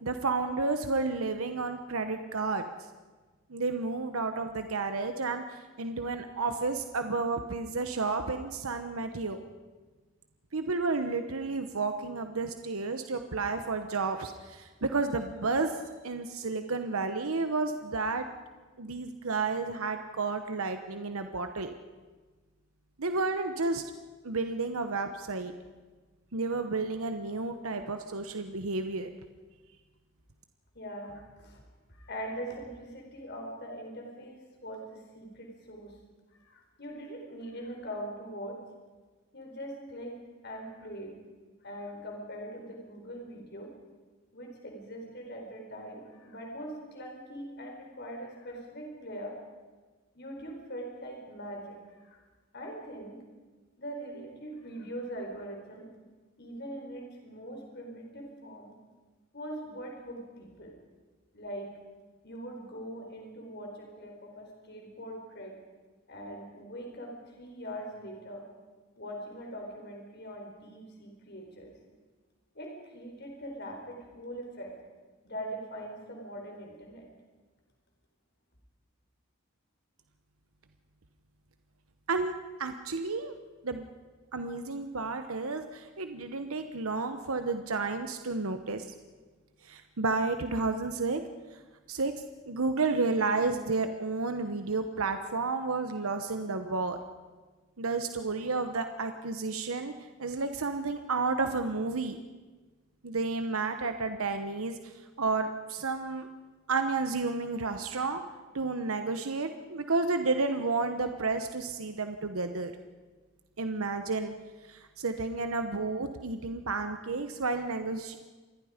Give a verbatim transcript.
The founders were living on credit cards. They moved out of the garage and into an office above a pizza shop in San Mateo. People were literally walking up the stairs to apply for jobs because the buzz in Silicon Valley was that these guys had caught lightning in a bottle. They weren't just building a website, they were building a new type of social behavior. Yeah, and the simplicity of the interface was the secret sauce. You didn't need an account to watch, you just click and play. And compared to the Google video, which existed at the time but was clunky and required a specific player, YouTube felt like magic. I think the related videos algorithm, even in its most primitive form, was what hooked people. Like, you would go in to watch a clip of a skateboard trick and wake up three years later watching a documentary on deep sea creatures. It created the rabbit hole effect that defines the modern internet. And actually, the amazing part is it didn't take long for the giants to notice. By two thousand six, six, Google realized their own video platform was losing the war. The story of the acquisition is like something out of a movie. They met at a Denny's or some unassuming restaurant to negotiate because they didn't want the press to see them together. Imagine sitting in a booth eating pancakes while negotiating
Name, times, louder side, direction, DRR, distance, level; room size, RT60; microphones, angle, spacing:
voice 1, 0.0-2.6 3.5-9.4 10.5-15.7 16.0-18.3 18.8-21.7 23.0-23.8 24.2-25.5 26.3-29.1 82.1-83.3 83.6-83.9 84.3-88.9 89.6-91.2 91.5-91.6 91.9-92.1 92.5-97.0 97.8-99.9 100.2-102.2 103.0-104.9 105.2-106.3 106.7-108.2 108.5-112.7 113.6-114.3 114.7-118.2, right 3 dB, 85° right, 7 dB, 1.1 m, -31 dB
voice 2, 30.7-31.6 31.9-35.9 36.3-38.5 39.3-40.1 40.4-41.1 41.6-43.7 44.3-49.3 50.1-52.2 52.5-53.2 53.8-55.9 56.4-58.7 59.3-60.7 61.3-61.7 62.2-65.5 66.1-68.4 69.0-71.7 72.5-74.7 75.2-77.0, equal, 50° left, 1 dB, 4.7 m, -42 dB
27.0 x 21.0 x 5.2 m, 1.3 s
head